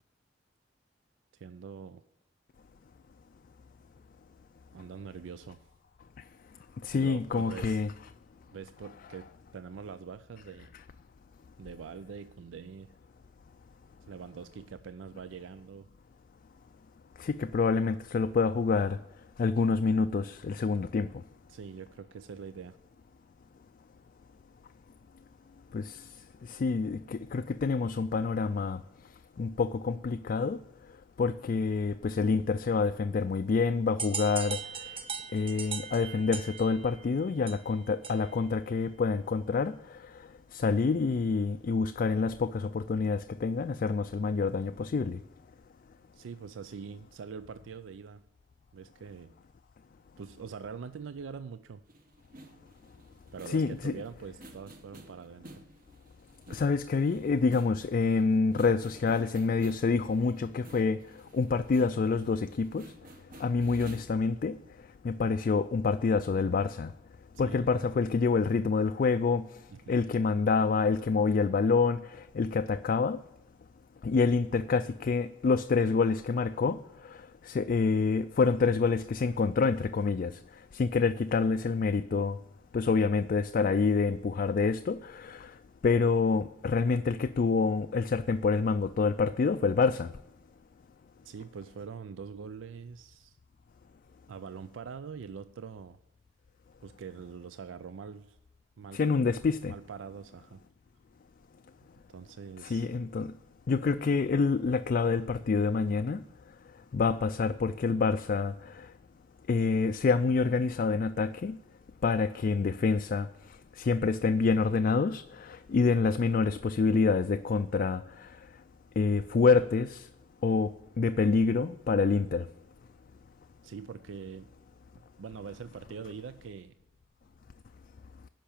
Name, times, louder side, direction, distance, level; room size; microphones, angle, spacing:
voice 1, 1.3-2.0 4.7-5.7 6.9-7.8 8.5-10.7 11.6-12.9 14.1-15.9 21.5-22.8 46.1-48.2 48.7-49.3 50.2-51.8 53.3-55.6 67.3-67.8 69.7-70.0 91.2-93.4 94.3-96.0 96.8-98.4 98.8-99.0 99.7-100.6 102.1-102.9 123.6-124.5 125.2-126.8, right 6 dB, 85° right, 0.4 m, -44 dB
voice 2, 6.8-7.9 17.2-19.0 19.4-21.1 25.7-26.0 26.5-28.8 29.4-30.6 31.2-34.6 35.3-39.7 40.5-45.2 53.5-54.0 56.5-61.0 61.3-62.9 63.4-64.6 65.0-66.9 67.4-69.5 69.9-73.2 74.0-76.8 77.1-77.2 77.4-80.4 80.7-82.4 82.7-85.5 85.8-90.1 98.9-99.7 102.6-103.3 103.7-106.2 106.9-108.9 109.5-111.6 112.0-113.3 113.8-118.3 119.0-120.0 120.4-122.5, left 4 dB, 45° left, 0.3 m, -27 dB
sound 1, 34.0-38.5, right 6 dB, 30° right, 0.7 m, -39 dB
sound 2, 51.9-64.1, right 1 dB, 50° right, 1.2 m, -53 dB
10.0 x 5.9 x 8.7 m
head